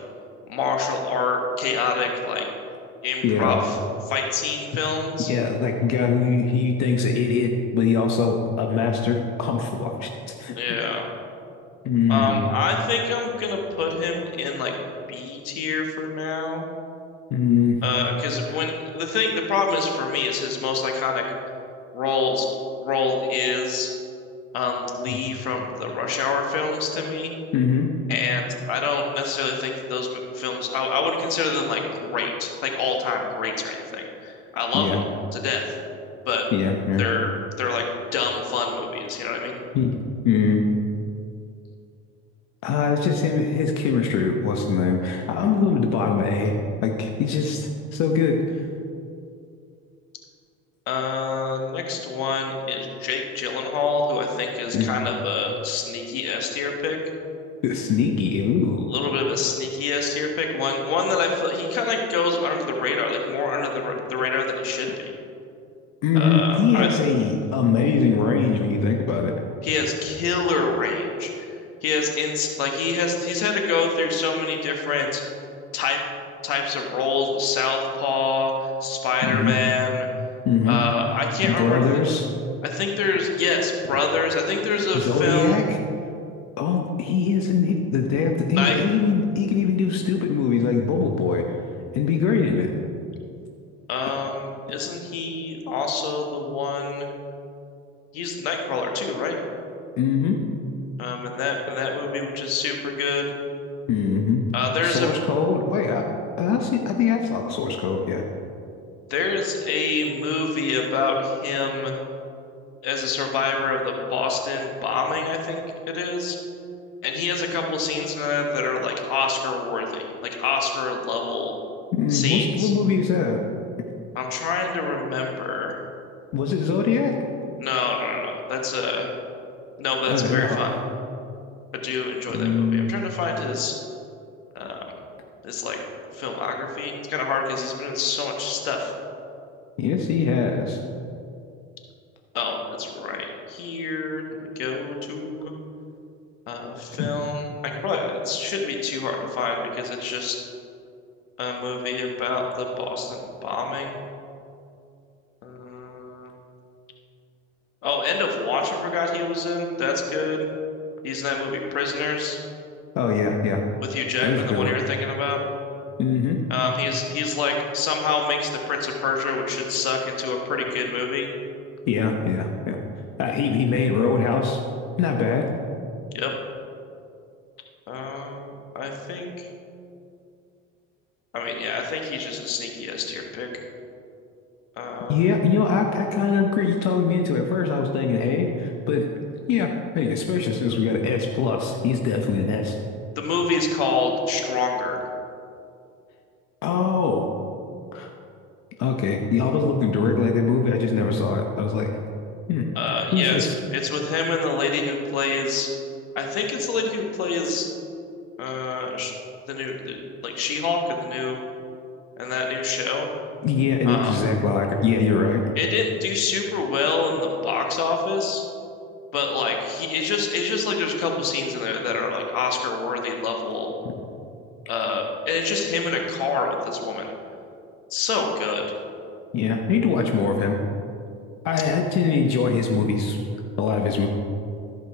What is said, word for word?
martial art, chaotic, like improv yeah. fight scene films. Yeah, like a guy who you, you think's an idiot, but he also a master kung fu artist. Yeah. Mm. Um, I think I'm gonna put him in like B tier for now. Mm. Uh, because when the thing, the problem is for me is his most iconic roles role is um, Lee from the Rush Hour films to me, mm-hmm. and I don't necessarily think that those films. I, I would consider them like great, like all-time greats or anything. I love yeah. them to death, but yeah, yeah. they're they're like dumb fun movies. You know what I mean? Mm-hmm. Uh, it's just him. His chemistry. What's the name? I'm going to the bottom of A. Like he's just so good. Uh, next one is Jake Gyllenhaal, who I think is kind of a sneaky S tier pick. Sneaky, ooh. A little bit of a sneaky S tier pick. One, one that I feel like he kind of goes under the radar, like more under the, the radar than he should be. Mm-hmm. uh, he has an amazing range when you think about it. He has killer range. He has ins like he has he's had to go through so many different type types of roles: Southpaw, Spider-Man. Mm-hmm. Uh, I can't Brothers. remember. I think there's yes, Brothers. I think there's a Zodiac? film. Oh, he is in the day after. He, he, can even, he can even do stupid movies like Bubble Boy and be great in it. Um, isn't he also the one? He's Nightcrawler too, right? Mm-hmm. Um, and that and that movie, which is super good. Mm-hmm. Uh, there's Source a Code. Wait, I, I see. I think I saw Source Code. Yeah. There's a movie about him as a survivor of the Boston bombing, I think it is. And he has a couple scenes in that that are like Oscar-worthy, like Oscar-level mm, scenes. What, what movie is that? I'm trying to remember. Was it Zodiac? No, no, no. That's a... No, that's okay. Very fun. I do enjoy that movie. I'm trying to find his... Um, his, like... filmography. It's kind of hard because he's been in so much stuff. Yes, he has. Oh, that's right here. Go to uh, film. I can probably. It should be too hard to find because it's just a movie about the Boston bombing. Uh, oh, End of Watch. I forgot he was in. That's good. He's in that movie Prisoners. Oh yeah, yeah. With Hugh Jackman, the one you were thinking about. Mm-hmm. Um, he's he's like somehow makes The Prince of Persia, which should suck, into a pretty good movie. Yeah, yeah, yeah. Uh, he he made Roadhouse, not bad. Yep. Um, I think. I mean, yeah, I think he's just a sneaky S tier pick. Um, yeah, you know, I I kind of agree. You talked me into it. At first, I was thinking A, but yeah, hey, especially since we got an S plus, he's definitely an S. The movie's called Stronger. Oh, okay. Yeah, I was looking directly at the movie. I just never saw it. I was like, hmm. Uh, yeah, it's, it's with him and the lady who plays. I think it's the lady who plays uh, the new, the, like She-Hulk and the new, and that new show. Yeah, it looks um, exactly like her. Yeah, you're right. It didn't do super well in the box office, but like he, it's just, it's just like there's a couple scenes in there that are like Oscar-worthy level. Uh, and it's just him in a car with this woman. So good. Yeah, I need to watch more of him. I, I tend to enjoy his movies. A lot of his movies.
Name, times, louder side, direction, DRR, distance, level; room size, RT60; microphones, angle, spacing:
voice 1, 0.5-2.5 3.0-3.8 4.0-5.3 10.5-11.1 12.1-14.7 15.1-16.7 17.8-21.2 21.9-23.9 24.5-27.3 28.1-35.0 35.3-35.7 36.3-36.4 37.0-39.6 50.9-57.0 58.9-65.1 66.1-66.9 69.6-71.5 71.8-75.2 75.7-76.0 76.4-80.1 80.7-81.9 82.6-85.6 88.5-88.8 93.9-97.1 98.1-99.4 101.0-103.2 104.5-105.1 109.1-111.9 112.8-116.4 117.0-121.5 122.1-122.7 124.1-125.8 127.6-129.1 129.8-130.7 131.7-133.7 134.5-134.8 135.4-135.8 136.1-138.9 142.3-145.5 146.5-150.4 151.4-154.0 155.4-156.3 157.8-160.5 161.0-162.4 163.9-165.4 166.5-171.3 176.1-176.3 177.9-179.5 181.3-183.5 184.8-185.2 193.2-195.1 202.7-205.7 206.1-207.7 208.4-209.1 209.5-210.0 210.2-211.4 212.2-213.1 213.8-214.2 215.5-218.4 219.1-223.7 224.7-227.1 227.9-228.6, left 5 dB, 85° left, 3 dB, 1.3 m, -26 dB
voice 2, 3.2-3.6 5.3-10.8 11.8-12.4 17.3-17.8 18.5-18.6 27.5-27.9 34.7-35.0 36.5-37.1 39.7-39.9 40.2-40.6 42.6-46.5 46.8-48.7 54.7-54.9 57.6-58.9 66.0-69.3 79.2-79.5 80.5-80.8 81.4-82.2 84.9-85.8 86.6-91.6 91.9-92.7 100.0-100.4 103.9-104.5 104.8-106.1 106.4-108.2 121.9-123.4 126.3-127.2 130.1-130.6 132.3-132.9 139.8-140.8 147.0-147.1 162.9-163.6 164.2-164.7 166.0-166.4 171.9-172.8 173.2-174.6 175.0-175.5 185.1-189.1 189.5-192.8 196.6-197.3 197.9-198.1 198.8-201.9 202.5-202.7 203.1-203.5 213.4-215.4 223.8-223.9 229.3-230.6 231.4-233.2 233.6-234.1, left 6 dB, 65° left, 3 dB, 0.9 m, -22 dB
13.5 x 5.2 x 4.6 m, 2.5 s
supercardioid pair, 85°, 29 cm